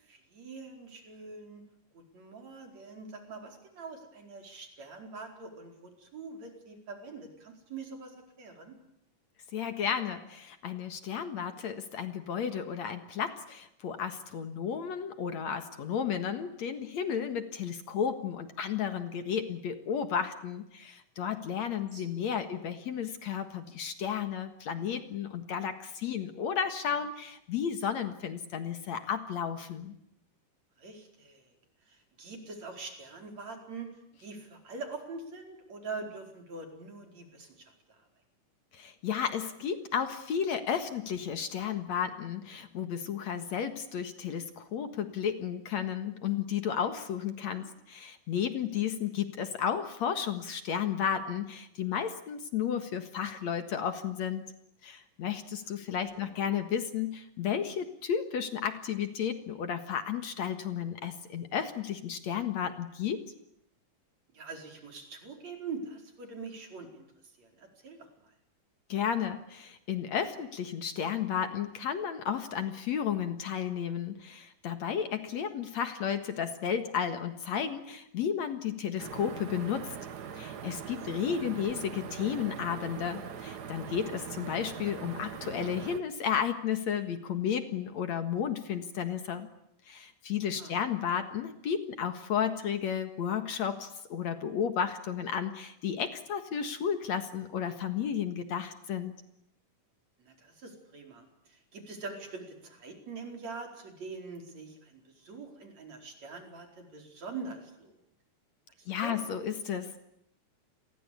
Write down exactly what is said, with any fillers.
Vielen schönen guten Morgen. Sag mal, was genau ist eine Sternwarte und wozu wird sie verwendet? Kannst du mir sowas erklären? Sehr gerne. Eine Sternwarte ist ein Gebäude oder ein Platz, wo Astronomen oder Astronominnen den Himmel mit Teleskopen und anderen Geräten beobachten. Dort lernen sie mehr über Himmelskörper wie Sterne, Planeten und Galaxien oder schauen, wie Sonnenfinsternisse ablaufen. Richtig. Gibt es auch Sternwarten, die für alle offen sind oder dürfen dort nur die Wissenschaftler arbeiten? Ja, es gibt auch viele öffentliche Sternwarten, wo Besucher selbst durch Teleskope blicken können und die du aufsuchen kannst. Neben diesen gibt es auch Forschungssternwarten, die meistens nur für Fachleute offen sind. Möchtest du vielleicht noch gerne wissen, welche typischen Aktivitäten oder Veranstaltungen es in öffentlichen Sternwarten gibt? Ja, also ich muss zugeben, das würde mich schon interessieren. Erzähl doch mal. Gerne. In öffentlichen Sternwarten kann man oft an Führungen teilnehmen. Dabei erklären Fachleute das Weltall und zeigen, wie man die Teleskope benutzt. Es gibt regelmäßige Themenabende. Dann geht es zum Beispiel um aktuelle Himmelsereignisse wie Kometen oder Mondfinsternisse. Viele Ah, Sternwarten bieten auch Vorträge, Workshops oder Beobachtungen an, die extra für Schulklassen oder Familien gedacht sind. na das ist prima. Gibt es da bestimmte Zeiten im Jahr, zu denen sich ein Besuch in einer Sternwarte besonders lohnt? Weißt du Ja, das? so ist es.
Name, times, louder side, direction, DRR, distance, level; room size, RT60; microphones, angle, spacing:
voice 1, 0.0-1.6 1.9-8.8 21.9-22.6 30.8-31.5 31.9-38.1 47.5-47.7 56.1-56.3 64.3-68.3 81.3-81.5 90.6-90.8 100.2-108.0 108.8-109.2, right 4 dB, 55° right, 3 dB, 5.8 m, -44 dB
voice 2, 9.5-29.9 38.7-54.4 54.8-63.2 68.9-79.9 80.3-89.5 89.9-99.1 108.9-110.1, left 8 dB, 60° left, 9 dB, 2.6 m, -33 dB
sound 1, 79.0-86.0, right 7 dB, 70° right, 0.9 m, -42 dB
30.0 x 22.5 x 8.5 m, 0.77 s
omnidirectional pair, 3.8 m